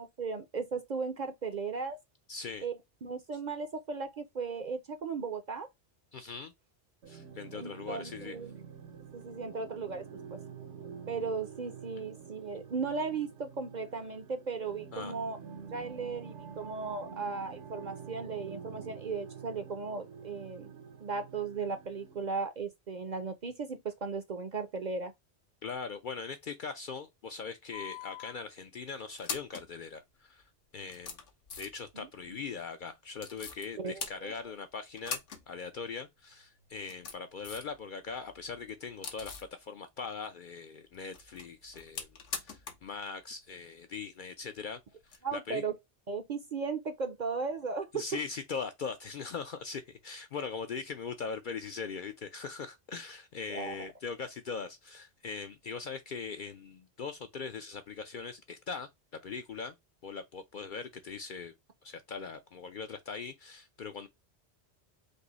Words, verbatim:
Sí, esa estuvo en carteleras. Sí. Eh, no estoy mal, esa fue la que fue hecha como en Bogotá. Ujú. Entre otros lugares, sí, sí. Entonces, sí, sí, sí, entre otros lugares, por supuesto. Pero sí, sí, sí. eh, No la he visto completamente, pero vi Ah, como tráiler y vi como ah, información, leí información y de hecho salió como eh, datos de la película este, en las noticias y pues cuando estuvo en cartelera. claro. Bueno, en este caso, vos sabés que acá en Argentina no salió en cartelera. Eh, de hecho, está prohibida acá. Yo la tuve que descargar de una página aleatoria eh, para poder verla, porque acá, a pesar de que tengo todas las plataformas pagas de Netflix, eh, Max, eh, Disney, etcétera, la Wow, peli... pero qué eficiente con todo eso. Sí, sí, todas, todas tengo, sí. Bueno, como te dije, me gusta ver pelis y series, ¿viste? Eh, Wow. tengo casi todas. Eh, y vos sabés que en dos o tres de esas aplicaciones está la película, vos la po- podés ver que te dice, o sea, está la, como cualquier otra está ahí, pero cuando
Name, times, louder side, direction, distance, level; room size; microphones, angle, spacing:
voice 1, 0.0-2.0 2.6-2.7 3.0-5.7 7.5-8.5 9.1-10.0 10.3-10.4 11.1-15.4 15.7-20.7 21.0-25.1 32.3-32.4 33.8-34.4 45.2-45.7 46.1-47.9 53.5-53.9, right 4 dB, 50° right, 0.6 m, -36 dB
voice 2, 2.3-2.6 6.1-6.5 7.1-8.4 14.9-15.1 25.6-30.4 30.7-31.2 31.6-35.2 35.5-42.1 42.4-44.8 45.1-45.6 47.9-58.9 59.2-59.8 60.0-61.5 61.8-64.1, left 5 dB, 60° left, 0.5 m, -41 dB
sound 1, 7.0-22.3, right 6 dB, 85° right, 1.2 m, -47 dB
Auto Keys In Out Lock, 27.7-28.3 29.0-29.7 30.4-30.5 30.9-31.9 33.2-33.7 34.0-34.6 35.0-35.4 35.7-35.8 36.7-37.8 38.1-39.5 40.9-42.9 43.2-43.3 45.0-45.2, left 6 dB, 85° left, 1.3 m, -42 dB
5.3 x 2.1 x 3.9 m
omnidirectional pair, 1.2 m